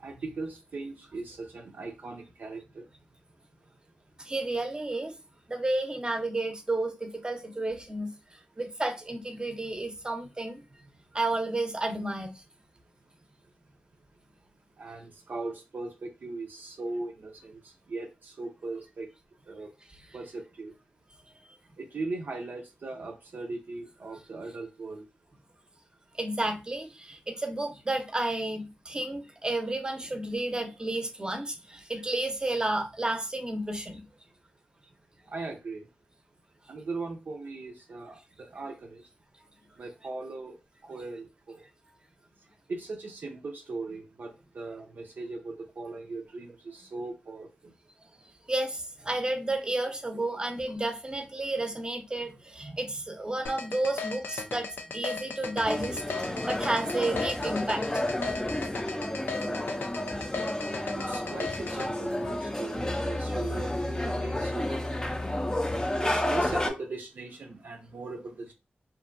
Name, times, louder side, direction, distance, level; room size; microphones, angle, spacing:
voice 1, 0.0-2.9 14.8-19.1 19.5-19.7 20.1-20.7 21.8-25.1 35.3-35.8 36.7-39.0 39.8-40.6 40.9-41.6 42.7-47.7 50.1-50.3 58.9-59.1 59.5-59.6 60.9-65.0 66.0-68.5, right 3 dB, 65° right, 0.4 m, -39 dB
voice 2, 4.2-5.2 5.5-10.6 11.1-12.4 26.1-34.0 48.5-58.2, right 2 dB, 25° right, 0.6 m, -31 dB
sound 1, 53.5-61.9, left 4 dB, 80° left, 0.4 m, -36 dB
Jazzy café ambience, 55.6-66.7, left 1 dB, 20° left, 0.4 m, -31 dB
2.5 x 2.2 x 2.5 m
cardioid pair, 50°, 4 cm